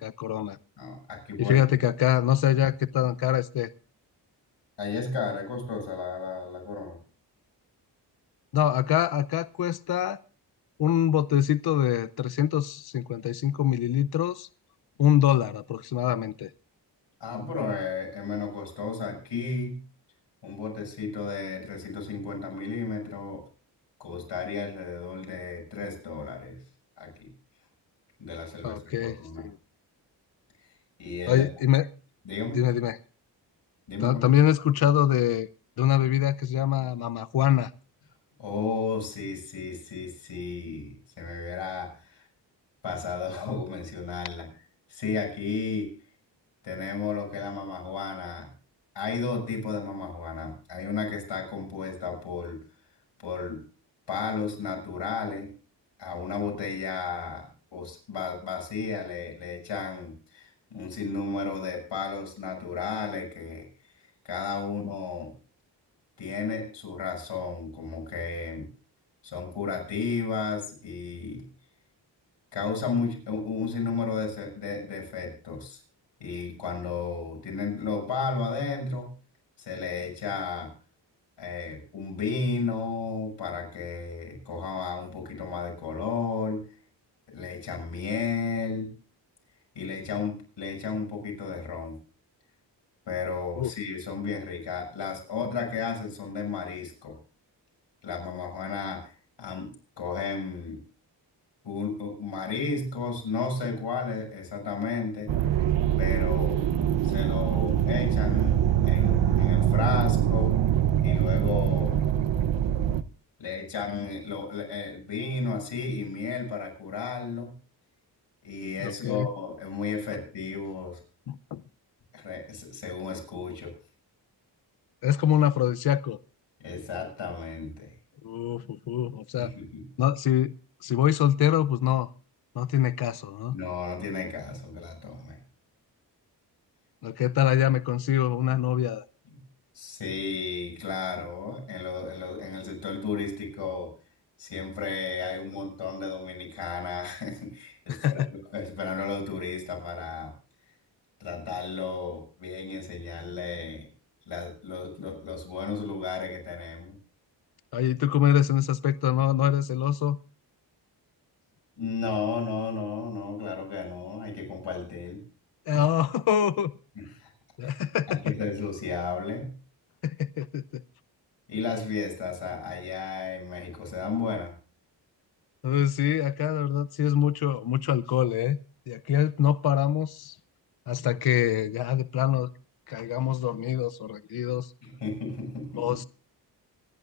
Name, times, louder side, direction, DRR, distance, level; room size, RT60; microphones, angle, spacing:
voice 1, 0.0-0.6 1.4-3.7 8.5-10.2 10.8-14.5 15.0-16.5 28.6-29.2 29.4-29.6 31.3-31.9 32.5-33.0 34.0-35.5 35.8-37.7 93.6-93.7 118.8-119.3 121.3-121.6 125.0-126.2 128.2-129.5 130.0-130.5 130.8-132.1 132.6-133.6 137.0-139.0 147.9-148.3 157.7-160.2 165.7-166.7 167.6-168.3 170.0-170.8 175.6-178.6 178.9-180.4 180.9-182.5 182.9-184.7 185.8-186.0, left 11 dB, 60° left, 16 dB, 0.6 m, -24 dB
voice 2, 0.8-1.6 4.8-7.0 17.2-19.8 20.4-23.4 24.0-26.6 27.0-27.3 28.2-29.4 31.0-31.5 32.2-32.6 33.9-34.2 38.4-42.2 42.8-44.5 44.9-45.9 46.6-48.5 48.9-52.6 53.2-53.6 54.1-55.5 56.0-63.7 64.2-65.3 66.2-68.7 69.2-71.5 72.5-75.8 76.2-79.1 79.6-80.7 81.4-86.6 87.3-88.9 89.7-92.0 93.1-97.2 98.0-99.7 100.0-100.8 101.6-105.3 106.0-106.7 107.0-110.6 111.0-112.0 113.4-117.5 118.4-121.0 122.1-123.7 126.6-127.9 129.4-129.8 133.5-135.4 139.7-143.9 144.4-148.2 148.5-150.3 151.2-153.9 154.2-157.0 161.8-165.2 167.0-167.3 167.6-167.8 168.2-169.5 171.5-174.5 184.8-186.0, left 5 dB, 80° left, 1 dB, 6.5 m, -33 dB
Space Hulk Engine Room, 105.3-113.0, right 10 dB, 80° right, 0.9 m, -24 dB
25.5 x 11.0 x 2.4 m, 0.36 s
cardioid pair, 75°, 43 cm